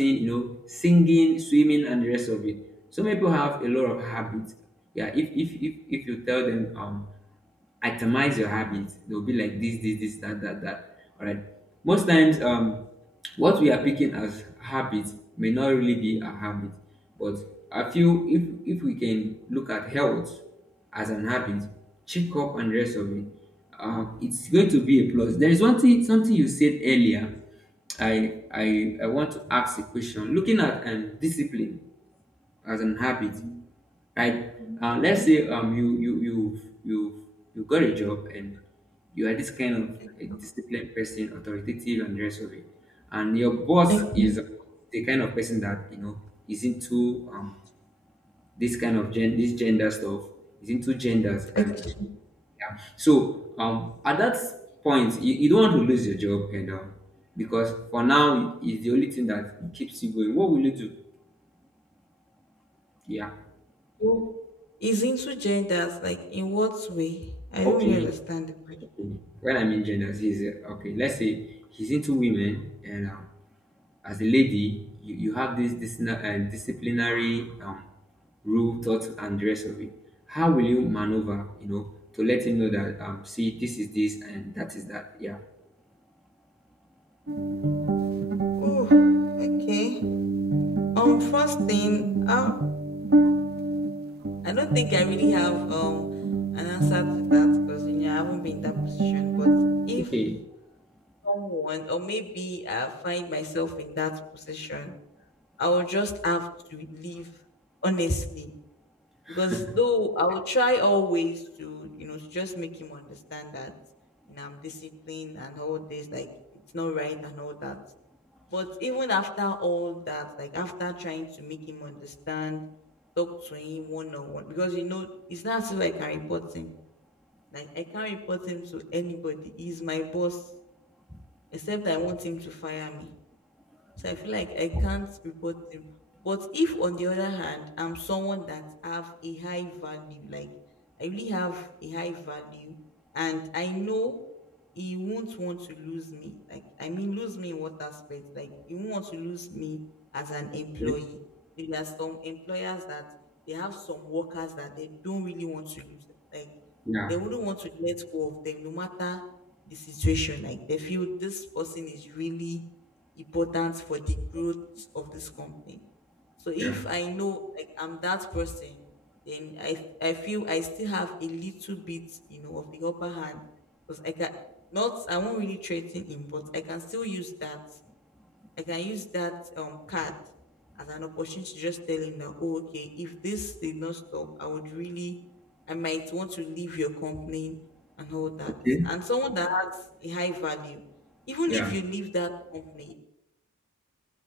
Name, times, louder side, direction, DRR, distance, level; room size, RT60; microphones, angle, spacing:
voice 1, 0.0-2.6 2.9-4.5 4.9-7.1 7.8-10.8 11.2-11.4 11.8-12.9 13.2-16.7 17.2-17.4 17.7-20.4 20.9-21.7 22.1-23.3 23.7-27.3 27.9-31.8 32.6-33.6 34.2-37.1 37.5-38.6 39.1-40.4 40.7-42.7 43.1-44.3 44.9-46.2 46.5-47.5 48.6-50.3 50.6-51.7 52.6-54.5 54.8-56.9 57.4-60.9 63.1-63.4 67.6-68.1 69.0-71.4 71.7-73.2 74.0-77.8 78.4-79.9 80.3-81.9 82.2-85.4 100.1-100.4 109.3-109.6 150.8-150.9 156.9-157.1 166.6-166.8 188.4-188.9 191.5-191.7, equal, ahead, 2 dB, 0.8 m, -25 dB
voice 2, 40.0-40.4 43.9-44.3 51.5-52.1 64.0-64.3 64.8-68.8 88.6-89.0 89.4-90.0 90.9-92.5 94.4-96.1 96.5-99.5 99.9-100.1 101.2-104.9 105.6-107.3 107.8-108.5 109.3-113.7 114.3-116.3 116.7-117.8 118.5-122.6 123.2-126.7 127.5-130.4 131.5-133.1 134.0-135.8 136.2-140.5 141.0-142.7 143.1-144.2 144.7-149.8 150.1-151.2 151.6-153.0 153.5-156.0 156.3-156.5 157.1-159.2 159.7-162.6 163.2-164.5 164.9-165.8 166.5-168.8 169.3-172.0 172.3-173.4 173.9-174.3 174.7-177.6 178.6-180.1 180.8-185.2 185.7-187.6 188.0-188.5 188.8-190.8 191.3-192.9, left 1 dB, 45° left, 6 dB, 1.8 m, -30 dB
sound 1, 87.3-100.0, right 2 dB, 45° right, 0.7 m, -24 dB
24.5 x 17.0 x 2.6 m, 0.82 s
head